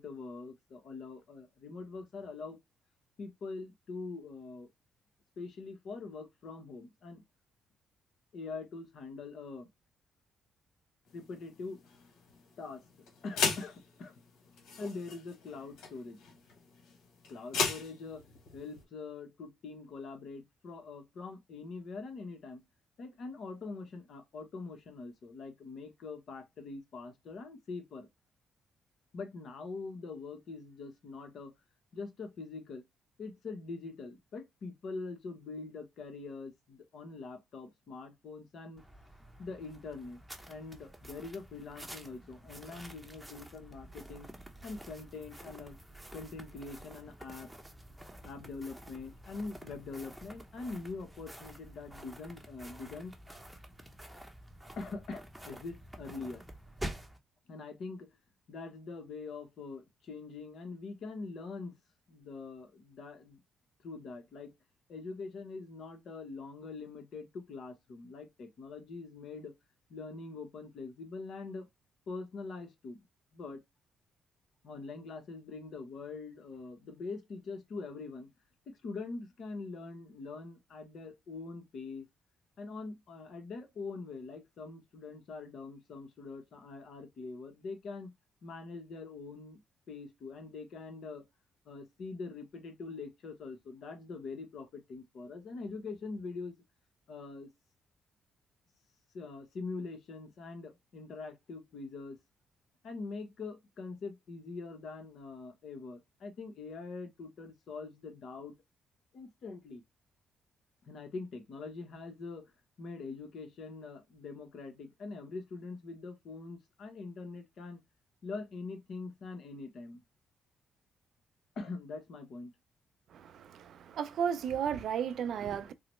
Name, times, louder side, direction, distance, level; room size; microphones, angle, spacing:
voice 1, 0.0-2.6 3.2-4.7 5.4-7.2 8.3-9.7 11.1-11.8 12.6-12.8 13.2-14.2 14.8-16.2 17.3-18.3 18.5-22.6 23.0-28.1 29.1-31.5 31.9-32.8 33.2-38.8 39.4-40.2 40.5-44.3 44.6-45.8 46.1-47.5 48.2-53.1 54.8-56.4 57.5-58.1 58.5-61.8 62.1-63.4 63.8-64.5 64.9-69.5 69.9-71.7 72.1-73.0 73.3-73.6 74.6-78.3 78.7-82.1 82.6-88.1 88.4-89.6 89.9-91.2 91.6-96.5 97.1-97.5 99.1-102.2 102.8-108.5 109.1-109.8 110.8-112.5 112.8-117.8 118.2-120.0 121.6-122.5, left 4 dB, 65° left, 1.0 m, -43 dB
sound 1, 11.1-18.8, left 4 dB, 85° left, 1.1 m, -38 dB
sound 2, 38.8-57.2, right 1 dB, 5° right, 0.7 m, -49 dB
voice 2, 123.1-125.7, right 8 dB, 70° right, 0.4 m, -34 dB
3.8 x 2.1 x 3.1 m
cardioid pair, 90°, 0 cm